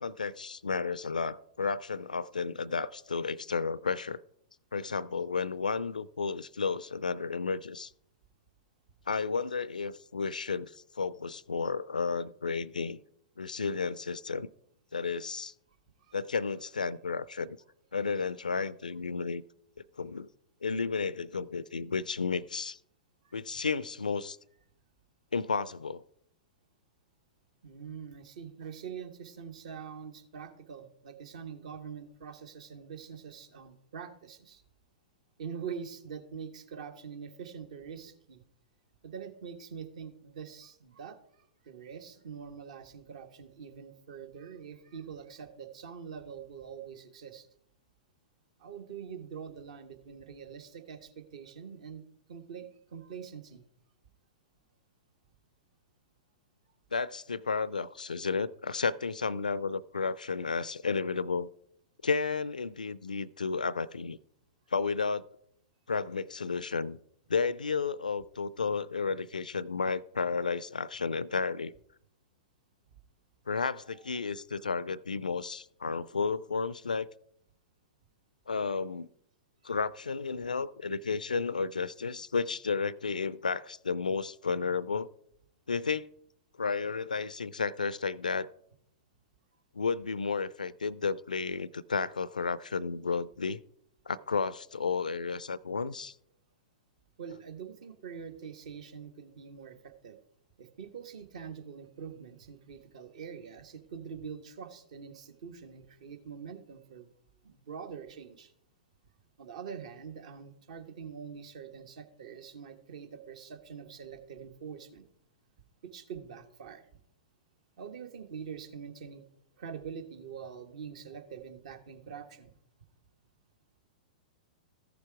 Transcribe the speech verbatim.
Context matters a lot. Corruption often adapts to external pressure. For example, when one loophole is closed, another emerges. I wonder if we should focus more on creating resilient system that is that can withstand corruption rather than trying to eliminate it completely. Eliminate it completely, which makes which seems most impossible. Mm, I see. Resilient system sounds practical, like designing government processes and businesses um, practices in ways that makes corruption inefficient or risky. But then it makes me think this that the risk normalizing corruption even further if people accept that some level will always exist. How do you draw the line between realistic expectation and compla- complacency? That's the paradox, isn't it? Accepting some level of corruption as inevitable can indeed lead to apathy, but without pragmatic solution, the ideal of total eradication might paralyze action entirely. Perhaps the key is to target the most harmful forms like um, corruption in health, education, or justice, which directly impacts the most vulnerable. Do you think prioritizing sectors like that would be more effective than playing to tackle corruption broadly across all areas at once? Well, I do think prioritization could be more effective. If people see tangible improvements in critical areas, it could rebuild trust in institution and create momentum for broader change. On the other hand, um, targeting only certain sectors might create a perception of selective enforcement, which could backfire. How do you think leaders can maintain credibility while being selective in tackling corruption?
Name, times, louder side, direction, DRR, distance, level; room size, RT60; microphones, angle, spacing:
voice 1, 0.0-4.2 4.7-7.9 9.1-13.0 13.4-14.5 14.9-15.5 16.1-17.6 17.9-19.4 20.0-20.3 20.6-22.8 23.3-24.4 25.3-26.0 56.9-61.5 62.0-64.2 64.7-65.3 65.9-67.0 67.3-71.7 73.5-77.1 78.5-79.1 79.6-85.1 85.7-86.1 86.6-88.5 89.7-93.6 94.1-96.1, left 5 dB, 75° left, 21 dB, 0.4 m, -32 dB
voice 2, 27.6-34.6 35.4-38.4 39.0-47.5 48.6-53.6 97.2-100.2 100.6-107.1 107.4-108.5 109.4-115.1 115.8-116.9 117.8-119.2 119.6-122.5, right 7 dB, 55° right, 8 dB, 1.3 m, -44 dB
14.0 x 6.9 x 4.7 m, 0.71 s
figure-of-eight pair, 105°, 4 cm